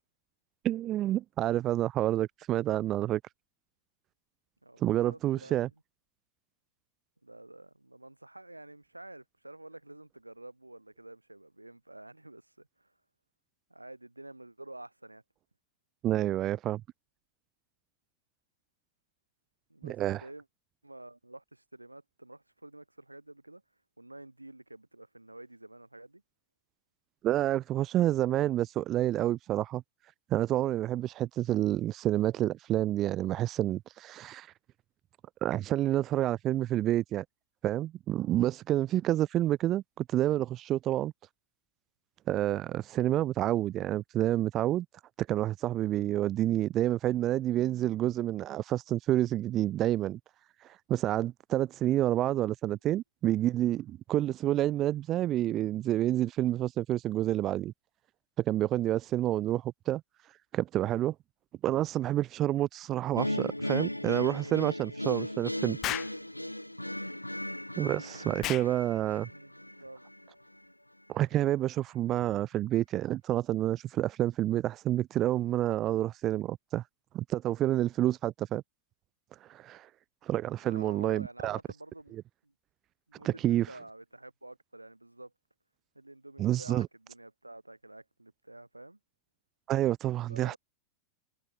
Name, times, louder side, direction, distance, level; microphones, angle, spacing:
voice 1, 0.6-3.2 4.8-5.7 16.0-16.8 19.8-20.2 27.2-29.8 30.3-34.5 35.4-37.2 37.6-41.1 42.3-44.8 45.3-50.2 50.6-57.7 58.4-60.0 60.5-61.1 61.6-65.8 67.8-69.3 71.1-76.8 77.1-78.6 79.4-79.9 80.2-81.6 83.2-83.7 86.4-86.9 89.7-90.6, right 13 dB, 30° right, 1.5 m, -29 dB
voice 2, 4.6-5.5 7.2-12.9 13.7-15.2 19.7-20.4 20.8-23.6 24.0-26.2 69.3-70.0 80.6-82.5 83.1-85.3 85.9-89.0 90.2-90.6, right 2 dB, 85° right, 5.0 m, -49 dB
sound 1, 63.2-70.3, left 1 dB, 90° left, 3.1 m, -36 dB
Explosion, 65.8-66.2 68.4-68.7, left 16 dB, 35° left, 1.2 m, -33 dB
figure-of-eight pair, 90°, 0 cm